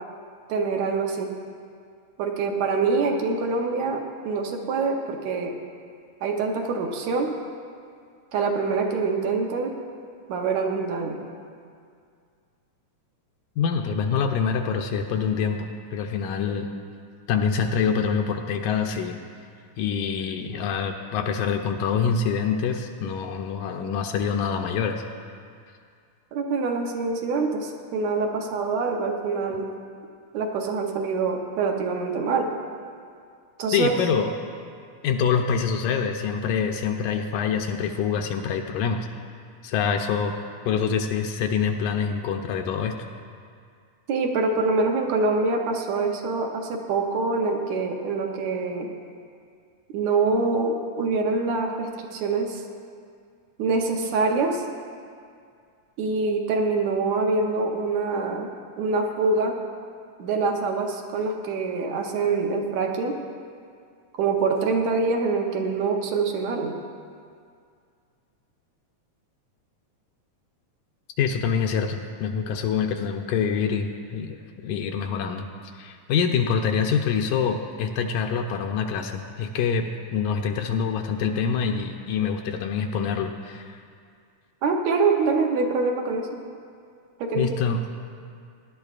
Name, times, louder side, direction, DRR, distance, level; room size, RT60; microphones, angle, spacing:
voice 1, 0.5-1.3 2.2-5.5 6.2-7.3 8.3-9.7 10.3-11.2 26.3-29.7 30.3-32.5 33.6-33.9 44.1-48.9 49.9-52.6 53.6-54.6 56.0-58.5 58.8-59.6 60.2-63.2 64.2-66.7 84.6-86.4 87.2-87.5, right 4 dB, 70° right, 2 dB, 1.9 m, -25 dB
voice 2, 13.6-15.6 15.9-16.7 17.3-19.2 19.8-25.0 33.7-34.3 35.0-39.1 39.6-40.3 40.7-43.0 71.2-75.5 75.8-83.8 87.4-87.8, left 6 dB, 80° left, 4 dB, 2.0 m, -25 dB
18.5 x 11.0 x 2.4 m, 2.2 s
omnidirectional pair, 3.5 m